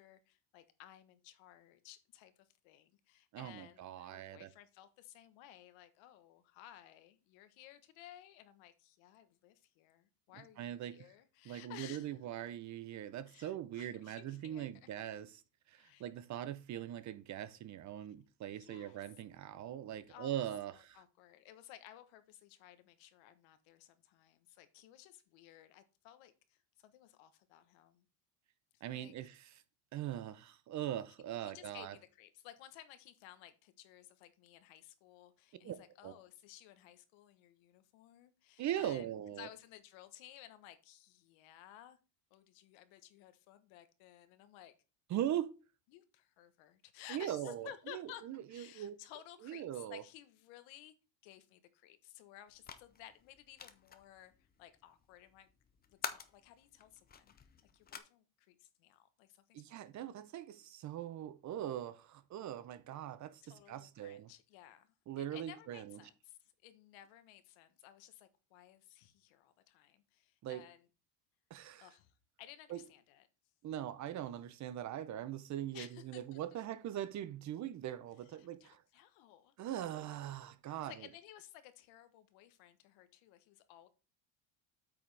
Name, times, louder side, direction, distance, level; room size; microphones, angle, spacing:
voice 1, 0.0-12.1 13.3-15.1 15.8-16.1 18.5-19.0 20.1-20.4 20.7-28.0 28.8-29.1 31.4-39.1 39.4-42.0 42.3-44.7 45.9-50.9 51.2-54.3 54.6-55.5 55.9-57.3 57.7-60.1 63.4-70.9 71.8-73.3 75.7-76.6 78.2-79.5 80.8-83.9, left 12 dB, 70° left, 1.2 m, -56 dB
voice 2, 3.3-4.5 10.6-11.1 11.5-15.3 15.7-21.0 28.8-29.5 29.9-32.0 35.6-35.8 36.0-36.1 38.6-39.5 45.1-45.5 47.1-49.0 49.4-50.0 59.5-64.3 65.1-66.0 70.4-70.6 71.5-71.9 72.7-72.8 73.6-78.8 79.6-80.9, right 11 dB, 40° right, 0.6 m, -41 dB
sound 1, 52.5-58.0, left 7 dB, 20° left, 0.6 m, -49 dB
8.6 x 6.0 x 3.3 m
cardioid pair, 135°, 48 cm